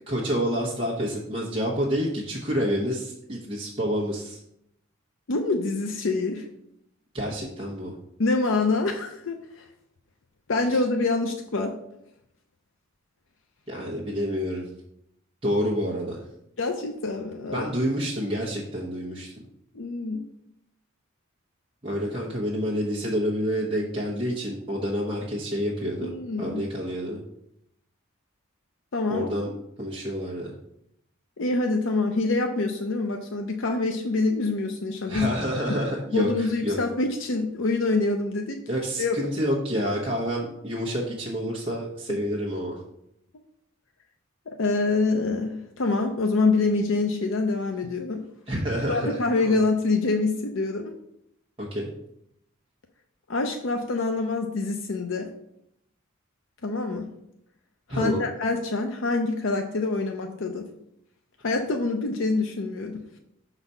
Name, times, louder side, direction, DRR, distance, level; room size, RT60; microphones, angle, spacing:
voice 1, 0.1-4.4 7.1-7.9 10.7-10.8 13.7-14.7 15.4-16.2 17.5-19.3 21.8-26.1 26.4-27.2 29.1-29.5 29.8-30.5 35.1-36.8 38.7-42.8 48.5-49.2 49.5-49.6 51.6-51.9 57.9-58.2, equal, 25° right, -4 dB, 1.0 m, -28 dB
voice 2, 5.3-6.4 8.2-9.6 10.5-11.8 16.6-17.7 19.7-20.2 26.0-26.6 28.9-29.3 31.4-35.3 36.1-38.6 39.0-39.2 42.1-42.2 44.5-48.2 48.9-50.9 53.3-55.3 56.6-57.0 57.9-60.7 61.4-63.0, left 3 dB, 70° left, 3 dB, 0.6 m, -26 dB
5.9 x 4.0 x 5.5 m, 0.77 s
head